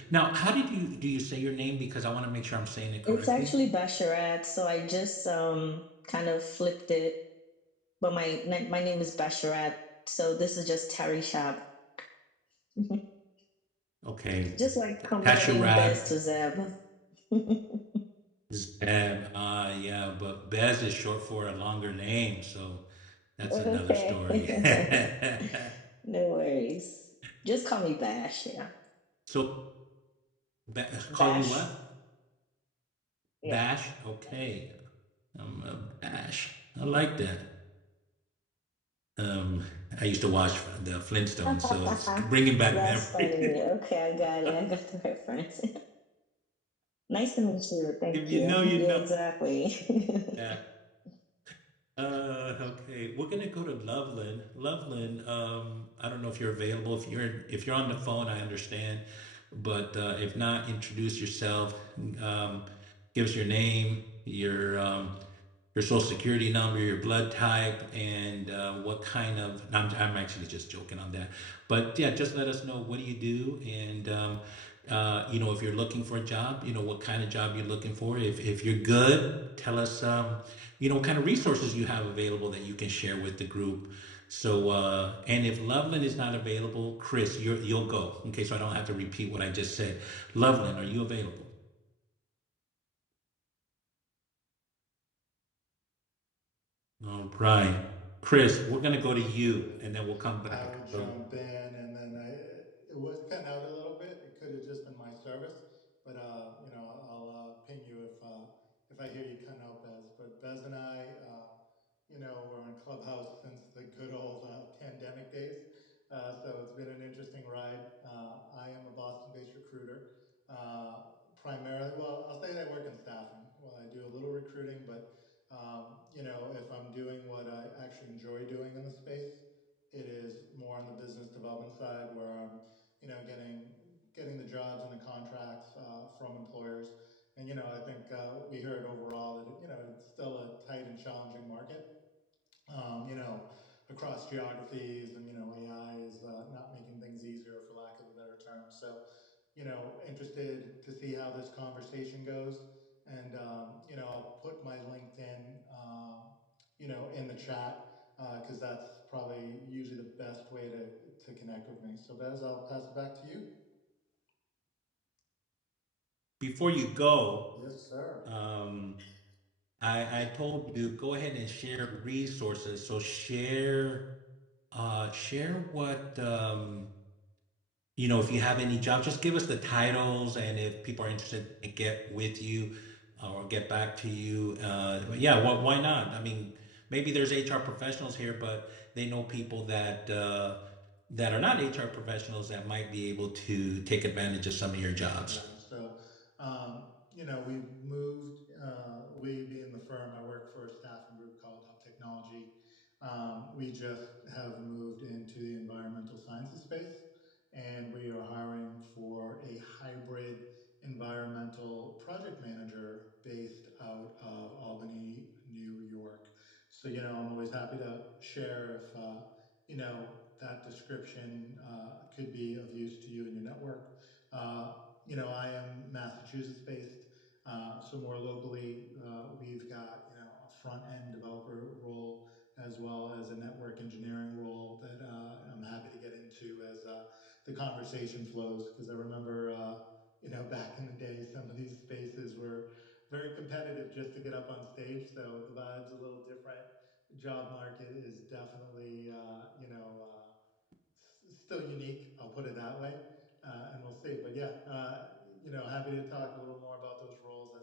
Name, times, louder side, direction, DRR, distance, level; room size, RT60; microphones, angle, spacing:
voice 1, 0.0-3.5 14.0-14.5 15.2-16.0 18.5-25.7 27.2-27.3 29.3-29.4 30.7-31.7 33.4-34.7 35.3-37.4 39.2-43.5 48.1-49.0 50.4-50.6 52.0-62.6 63.1-64.0 64.3-65.1 65.8-79.3 79.6-91.5 97.0-97.8 98.2-100.5 100.9-101.1 166.4-167.4 168.3-168.9 169.8-174.0 174.7-176.9 178.0-181.4 181.8-186.5 186.9-190.6 191.1-195.4, right 2 dB, 45° right, 3 dB, 1.3 m, -31 dB
voice 2, 3.1-7.1 8.0-9.7 10.1-11.5 12.8-13.0 14.5-16.7 17.3-18.0 23.4-24.9 25.4-25.7 26.0-27.0 27.4-28.7 31.1-31.6 33.4-33.6 34.3-34.4 41.4-42.2 42.7-45.7 47.1-50.6, left 2 dB, 30° left, 3 dB, 0.6 m, -31 dB
voice 3, 98.7-99.1 99.4-105.6 106.0-108.5 108.9-111.5 112.1-120.0 120.5-125.0 125.5-129.4 129.9-141.8 142.7-152.6 153.0-156.3 156.8-157.8 158.2-163.4 167.5-168.2 169.0-169.2 172.3-172.5 179.6-180.0 195.0-210.4 210.8-219.2 219.7-220.1 220.4-224.7 225.0-239.8 240.2-246.6 247.1-250.3 251.0-253.0 253.4-257.6, left 2 dB, 70° left, 1 dB, 3.2 m, -44 dB
27.5 x 10.0 x 2.6 m, 1.1 s
head